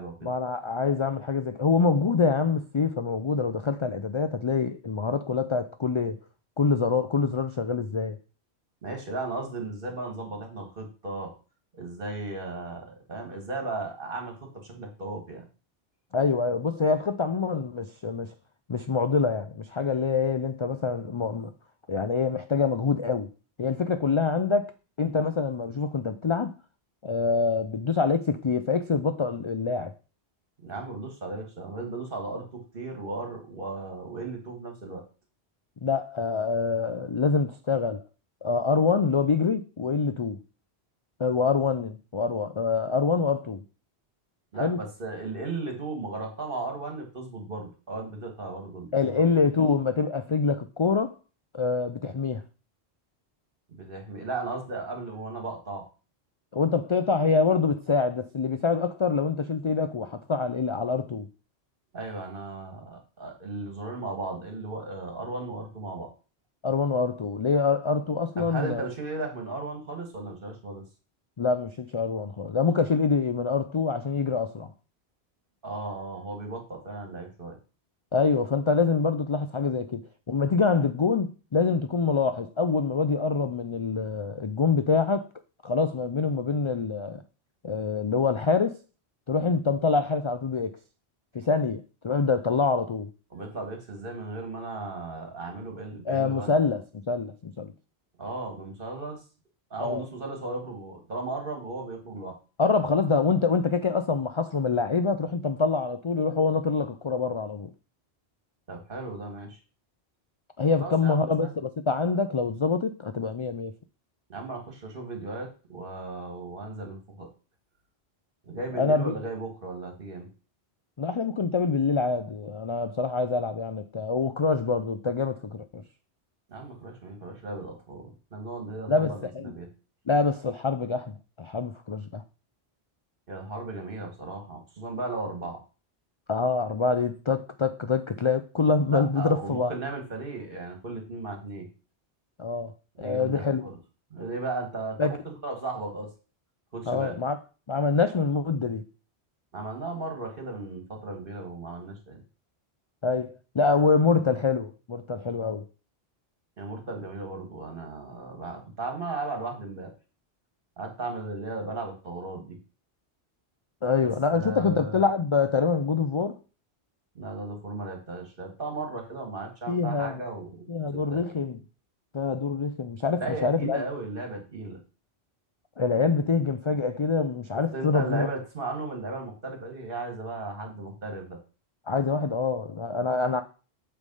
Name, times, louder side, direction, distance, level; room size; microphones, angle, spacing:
voice 1, 0.2-6.2 6.6-8.2 16.1-18.3 18.7-21.5 21.9-23.3 23.6-24.7 25.0-26.6 27.0-29.9 35.8-38.0 38.4-40.4 41.2-43.6 44.6-44.8 48.9-51.1 51.5-52.4 56.5-61.3 66.6-68.8 71.4-74.7 78.1-85.3 85.6-87.2 87.6-88.8 89.3-90.8 91.3-93.1 96.1-97.7 99.8-100.1 102.6-107.7 110.6-113.7 118.7-119.1 121.0-125.8 128.9-129.5 130.1-132.2 136.3-139.7 142.4-142.7 143.0-143.6 145.0-145.2 146.9-147.4 147.7-148.8 153.0-155.6 163.8-166.4 169.7-170.2 170.7-171.6 172.1-173.8 175.8-178.3 181.9-183.4, left 5 dB, 45° left, 0.4 m, -25 dB
voice 2, 8.8-11.3 11.8-15.4 30.6-35.0 44.5-49.4 53.7-55.9 61.9-66.1 68.4-70.8 75.6-77.6 93.3-96.6 98.2-99.2 99.7-102.4 108.7-109.6 110.8-111.6 114.3-117.3 118.4-120.3 126.5-129.7 133.3-135.6 138.9-141.7 143.0-143.8 144.1-146.1 146.7-147.2 149.5-152.2 156.6-159.9 160.8-162.6 164.0-165.0 167.2-171.2 173.2-174.8 177.7-181.4, right 3 dB, 55° right, 1.9 m, -36 dB
8.2 x 3.4 x 5.4 m
omnidirectional pair, 1.1 m